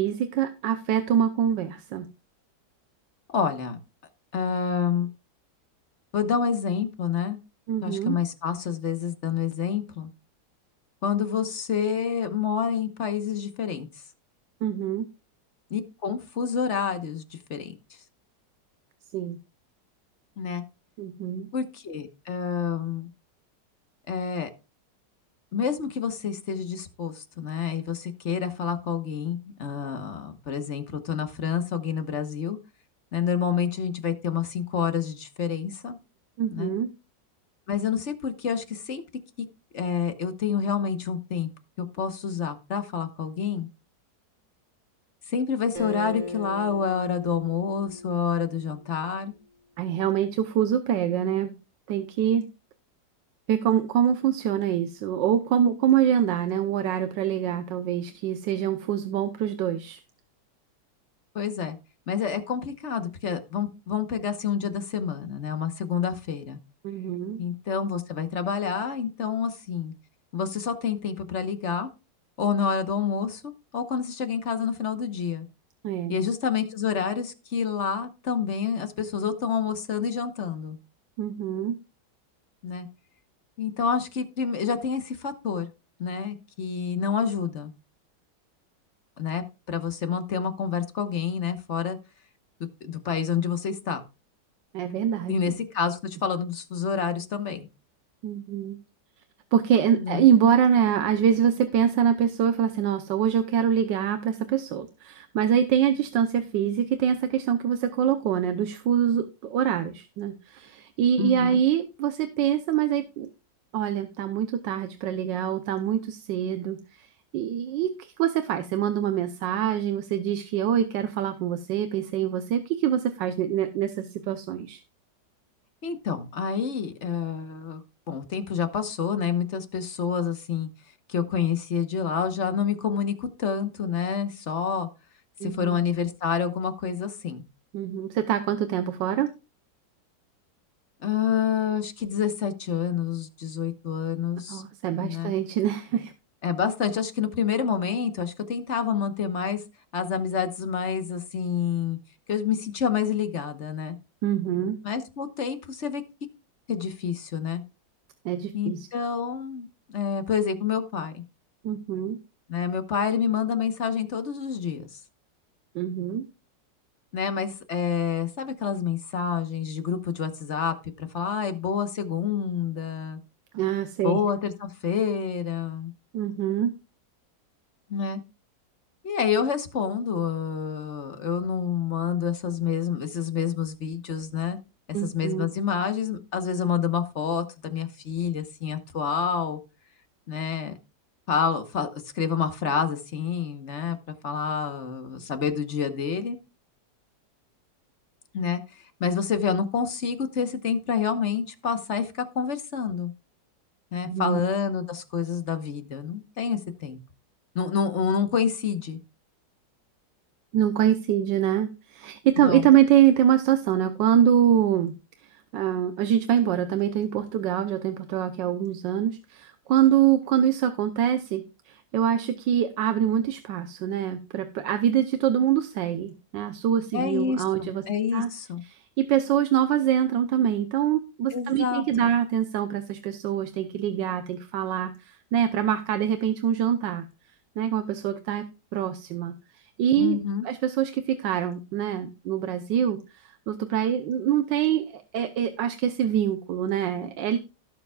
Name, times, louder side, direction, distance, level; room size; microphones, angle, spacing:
voice 1, 0.0-2.1 7.7-8.2 14.6-15.0 19.1-19.4 21.0-21.5 36.4-36.9 49.8-51.5 51.9-52.5 53.5-60.0 66.8-67.4 75.8-76.2 81.2-81.8 94.7-95.6 98.2-98.8 99.5-113.3 113.7-124.8 135.4-135.8 137.7-139.3 144.5-146.1 154.2-154.8 158.2-158.9 161.6-162.2 165.7-166.2 173.5-174.2 176.1-176.7 184.9-185.5 204.0-204.4 210.5-214.9 215.2-227.8 228.1-228.3 228.7-237.0 237.6-238.5 238.7-240.2 240.4-247.4, right 10 dB, 85° right, 1.4 m, -24 dB
voice 2, 3.3-3.8 4.3-5.1 6.1-7.4 7.8-10.1 11.0-13.9 15.7-17.8 20.4-20.6 21.5-23.1 24.1-24.5 25.5-32.6 33.1-36.0 36.5-36.7 37.7-39.0 39.7-41.5 41.8-43.7 45.3-49.3 61.3-61.8 62.1-66.6 67.4-69.9 70.3-71.9 72.4-73.4 73.7-75.5 76.1-80.8 82.6-82.9 83.6-85.7 86.0-87.7 89.2-92.0 92.8-94.0 95.3-97.7 100.0-100.2 111.2-111.6 125.8-130.7 131.1-134.9 135.4-137.4 141.0-144.6 145.0-145.3 146.4-149.6 149.9-152.0 152.3-154.0 154.8-156.0 156.7-157.6 158.5-161.2 162.5-164.9 167.1-173.2 174.0-175.9 177.9-178.2 179.0-184.6 184.9-189.6 190.3-190.7 191.3-196.4 198.3-203.1 203.9-207.0 207.5-209.0 212.4-212.7 226.9-228.6 231.3-232.1 240.0-240.5, left 7 dB, 45° left, 1.2 m, -28 dB
Acoustic guitar, 45.7-49.2, left 2 dB, 20° right, 1.9 m, -38 dB
17.5 x 6.9 x 2.3 m
omnidirectional pair, 1.9 m